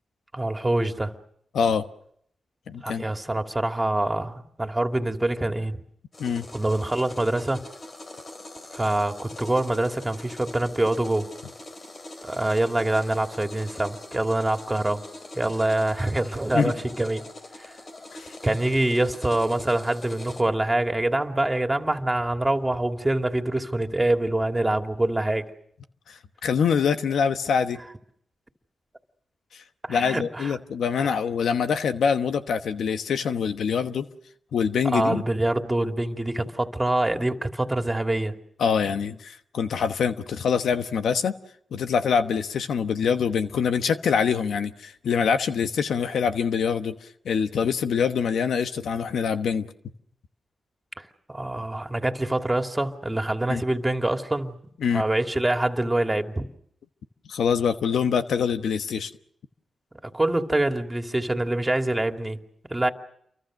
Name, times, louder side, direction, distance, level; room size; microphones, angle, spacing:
voice 1, 0.3-1.1 2.8-5.8 6.5-7.6 8.7-11.3 12.2-15.0 15.3-17.2 17.6-17.8 18.4-25.5 29.9-30.6 31.0-31.1 34.8-38.3 51.0-54.6 54.9-56.5 60.0-62.9, right 1 dB, 20° right, 2.8 m, -25 dB
voice 2, 1.5-1.8 2.7-3.0 6.2-6.4 16.5-16.7 18.1-18.3 26.1-27.8 29.5-29.6 29.9-34.1 34.5-35.2 38.6-41.3 41.7-49.7 53.5-53.6 54.8-55.0 57.3-59.1, left 6 dB, 80° left, 1.1 m, -24 dB
sound 1, 6.1-20.4, left 1 dB, 50° left, 3.9 m, -43 dB
29.5 x 24.0 x 6.5 m
supercardioid pair, 45°, 0 cm